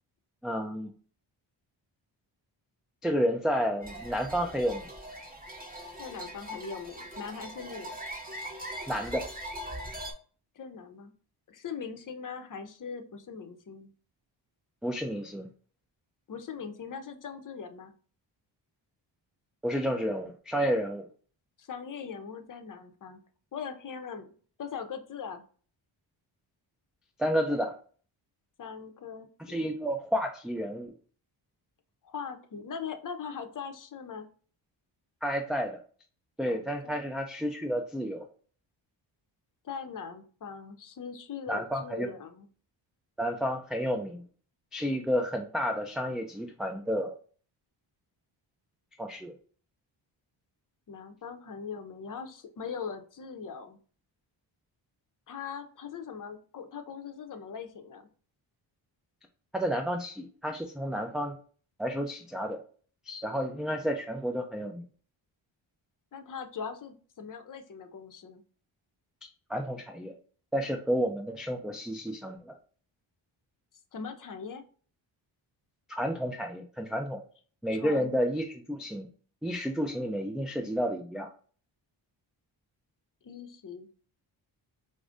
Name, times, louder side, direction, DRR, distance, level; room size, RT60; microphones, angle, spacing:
voice 1, 0.4-0.9 3.0-4.9 8.9-9.3 14.8-15.5 19.6-21.1 27.2-27.8 29.4-30.9 35.2-35.8 36.4-38.3 41.5-42.1 43.2-44.2 44.7-47.1 49.0-49.3 59.5-61.4 61.8-62.6 63.1-64.8 69.2-70.1 70.5-72.6 76.0-77.2 77.6-79.1 79.4-81.3, equal, ahead, 1 dB, 0.3 m, -31 dB
sound 1, 3.8-10.1, equal, 15° right, 1.4 m, -41 dB
voice 2, 6.0-8.0 10.6-11.1 11.5-13.9 16.3-17.9 21.6-23.2 23.5-24.3 24.6-25.4 28.6-29.8 32.0-34.3 36.5-37.0 39.6-42.5 50.9-53.8 55.3-58.1 66.1-68.4 73.9-74.6 77.7-78.2 83.2-83.9, left 6 dB, 40° left, 8 dB, 0.7 m, -41 dB
4.7 x 2.1 x 2.5 m, 0.43 s
cardioid pair, 65°, 49 cm